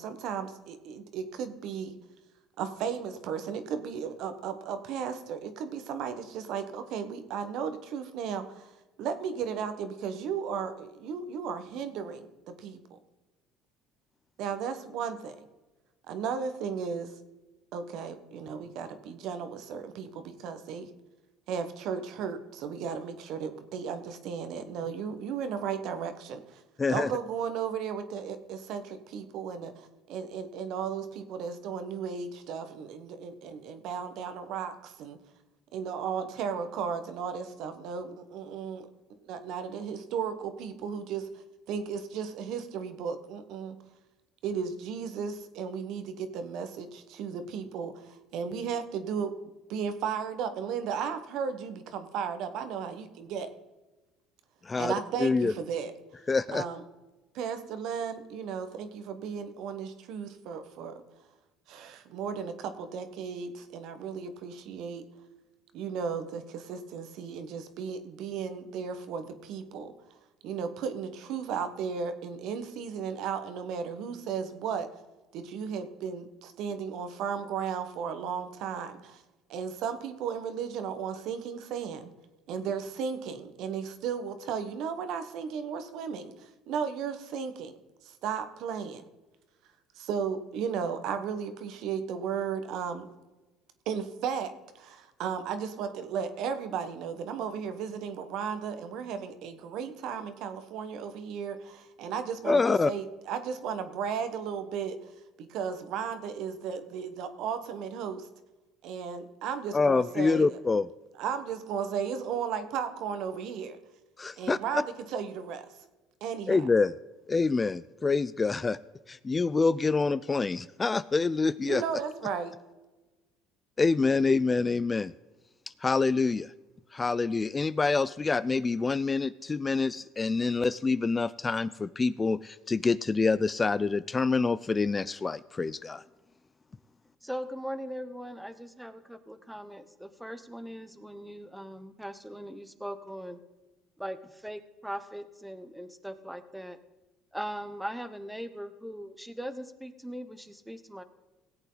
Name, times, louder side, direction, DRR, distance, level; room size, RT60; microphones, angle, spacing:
voice 1, 0.0-2.0 2.6-8.7 9.0-13.0 14.4-15.4 16.1-17.1 17.7-20.9 21.5-26.6 26.9-35.2 35.7-38.9 39.3-41.3 41.7-43.8 44.4-49.3 49.7-53.5 54.8-55.9 56.5-56.8 57.3-61.0 61.7-65.0 65.7-69.9 70.4-74.9 75.3-79.2 79.5-82.1 82.5-87.7 88.0-89.0 89.9-93.1 93.8-105.1 105.4-108.3 108.8-110.6 111.2-113.8 114.4-115.7 116.2-116.7 121.6-122.5, right 7 dB, 65° right, 9 dB, 1.3 m, -35 dB
voice 2, 26.8-27.1 54.7-54.9 55.2-55.5 56.3-56.6 102.4-102.9 109.7-110.9 114.2-114.6 116.5-116.9 117.3-118.8 119.1-121.8 123.8-125.1 125.8-126.5 126.9-136.0, left 4 dB, 20° left, 16 dB, 0.3 m, -26 dB
voice 3, 137.2-143.4 144.0-146.8 147.3-151.0, equal, 5° right, 10 dB, 0.9 m, -40 dB
18.0 x 8.1 x 4.0 m, 1.1 s
cardioid pair, 115°, 0 cm